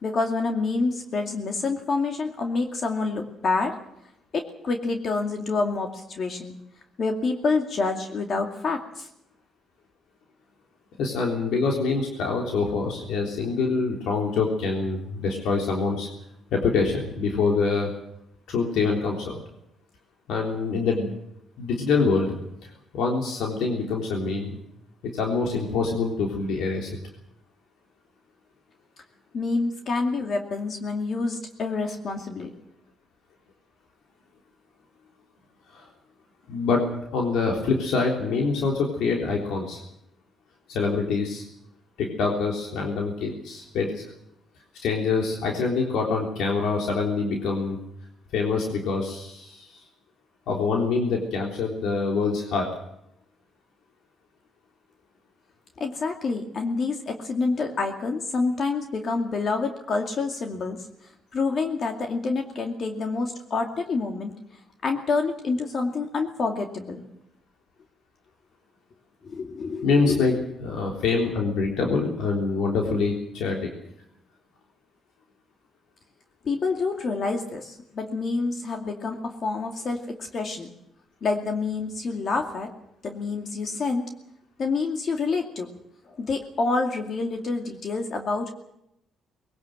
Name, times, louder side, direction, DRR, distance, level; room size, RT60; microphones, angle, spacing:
voice 1, 0.0-3.8 4.3-6.5 7.0-9.1 29.3-32.5 55.8-60.9 61.3-64.3 64.8-67.0 69.2-70.2 76.4-80.7 81.2-82.7 83.0-84.0 84.6-85.7 86.1-88.5, left 3 dB, 50° left, 4 dB, 2.4 m, -27 dB
voice 2, 11.0-16.1 16.5-17.9 18.5-19.4 20.3-21.1 21.6-24.6 25.0-27.0 35.7-35.9 36.5-36.8 37.1-39.8 40.7-41.5 42.0-44.0 44.8-47.8 48.3-49.8 50.5-52.7 69.8-73.7, left 4 dB, 85° left, 0 dB, 3.4 m, -25 dB
21.0 x 17.5 x 8.0 m, 0.80 s
cardioid pair, 90°, 0 cm